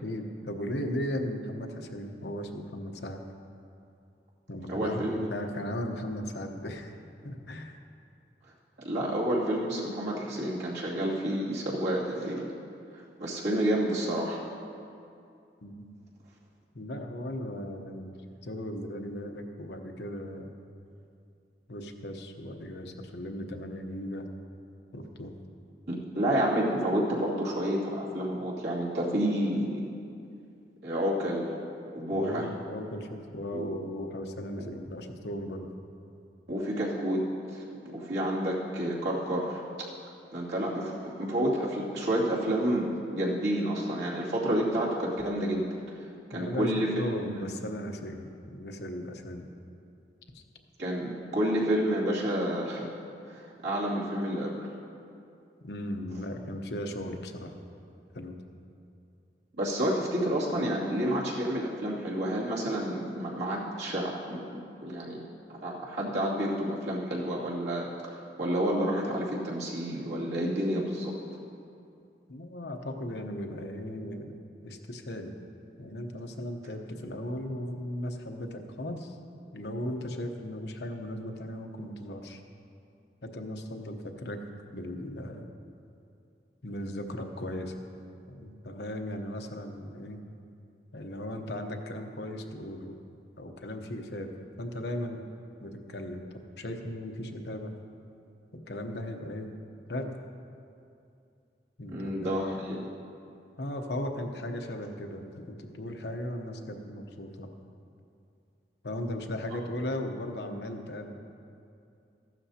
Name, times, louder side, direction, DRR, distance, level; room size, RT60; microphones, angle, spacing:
voice 1, 0.0-3.2 4.5-6.9 7.2-7.8 15.6-15.9 16.7-18.2 18.4-20.5 21.7-24.2 24.9-25.3 32.1-35.7 46.3-49.5 50.3-50.4 55.6-57.5 58.1-58.4 72.3-74.4 74.6-75.3 75.8-79.2 79.5-82.4 83.2-84.4 84.7-85.5 86.6-87.7 88.3-90.2 90.9-92.9 93.4-94.3 94.6-95.2 95.6-96.3 96.6-97.7 98.7-99.5 99.9-100.1 101.8-102.4 103.6-107.5 108.8-111.1, left 1 dB, 75° left, 4 dB, 0.9 m, -37 dB
voice 2, 4.7-5.3 8.8-12.5 12.9-14.5 25.9-29.8 30.8-31.5 31.9-32.4 33.5-33.7 36.5-37.2 37.5-39.6 40.3-45.7 46.0-47.4 50.8-52.9 53.3-54.7 59.6-65.2 65.5-71.1 101.9-102.8, right 1 dB, 90° right, -7 dB, 2.6 m, -30 dB
14.5 x 12.0 x 2.9 m, 2.5 s
head